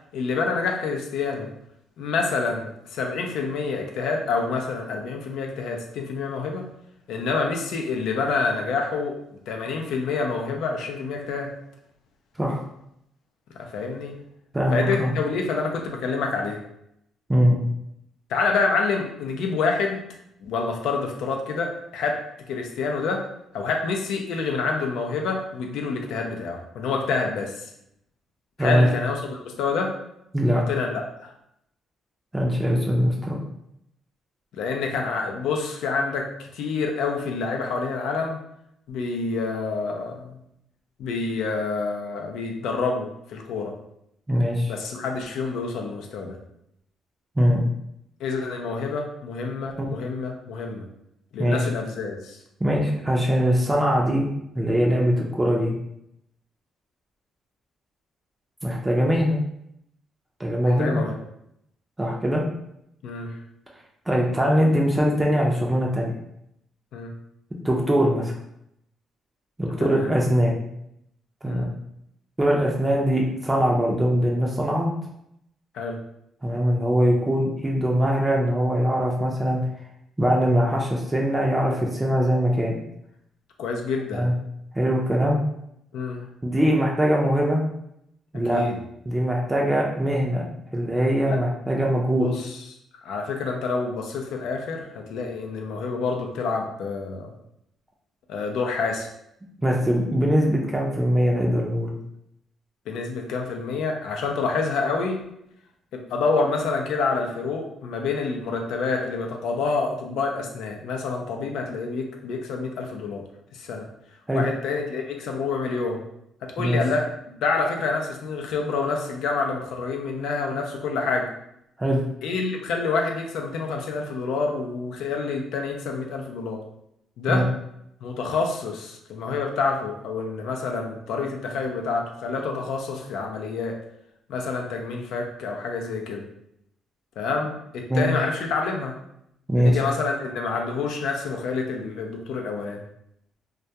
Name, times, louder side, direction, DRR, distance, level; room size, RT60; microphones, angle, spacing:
voice 1, 0.1-1.5 2.0-6.6 7.1-9.1 9.5-11.5 13.6-14.2 14.7-16.6 18.3-20.0 20.4-22.2 22.5-23.2 23.5-27.7 28.6-30.0 30.5-31.3 34.6-38.4 38.9-40.4 41.0-43.7 44.7-46.4 48.2-50.9 51.3-52.4 60.6-61.1 63.0-63.4 66.9-67.1 69.8-70.1 71.5-71.7 75.7-76.0 83.6-84.3 85.9-86.3 88.5-88.8 91.3-91.4 92.0-92.6 93.0-97.3 98.3-99.1 102.9-105.2 105.9-113.3 113.5-113.9 114.3-116.0 116.4-121.3 122.2-126.6 127.2-127.5 128.0-133.7 134.3-136.2 137.2-138.9 139.5-142.8, left 4 dB, 85° left, 2 dB, 0.4 m, -27 dB
voice 2, 14.5-15.1 17.3-17.6 28.6-28.9 30.3-30.6 32.3-33.4 44.3-44.7 47.4-47.6 49.8-49.9 51.4-51.6 52.6-54.3 54.6-55.7 58.6-59.4 60.4-61.0 62.0-62.4 64.1-66.1 67.5-68.3 69.6-70.6 71.4-71.6 72.4-74.9 76.4-79.6 80.2-82.8 84.1-84.3 84.7-85.4 86.4-87.6 88.3-88.6 89.1-90.4 90.7-92.3 99.6-102.0 114.3-114.4 116.6-116.8 121.8-122.0 127.3-127.4 137.9-138.1 139.5-139.8, equal, 15° right, -2 dB, 0.4 m, -22 dB
2.2 x 2.2 x 2.7 m, 0.77 s
cardioid pair, 90°, 0 cm